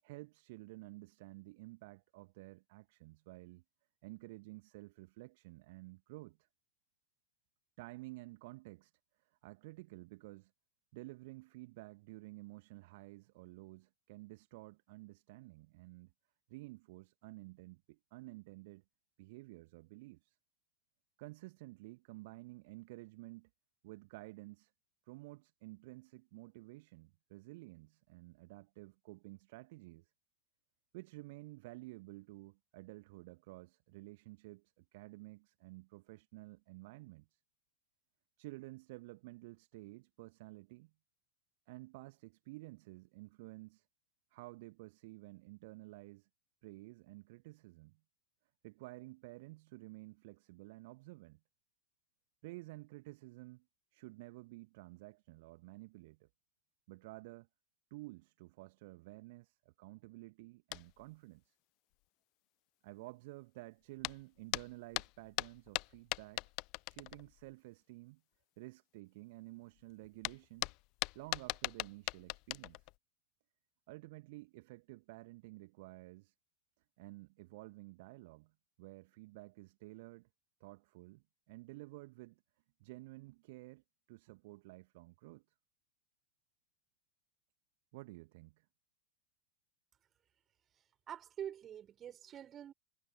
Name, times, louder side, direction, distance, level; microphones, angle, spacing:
voice 1, 0.0-3.6 4.0-6.5 7.8-8.9 9.2-10.5 10.9-16.1 16.5-18.8 19.2-20.4 21.2-23.5 23.8-24.7 25.0-30.1 30.9-37.4 38.4-40.9 41.7-43.8 44.3-46.3 46.6-48.0 48.6-51.4 52.4-53.6 53.9-56.3 56.9-57.5 57.9-61.6 62.8-66.4 66.9-68.2 68.6-70.7 71.1-72.9 73.9-76.3 77.0-80.3 80.6-82.4 82.8-83.8 84.1-85.4 87.9-88.7, right 22 dB, 50° right, 1.6 m, -52 dB
sound 1, 60.7-61.0 64.0-67.5 69.8-69.9 70.0-72.9, left 26 dB, 40° left, 0.6 m, -40 dB
voice 2, 91.1-92.7, right 10 dB, 25° right, 4.8 m, -46 dB
figure-of-eight pair, 90°, 0 cm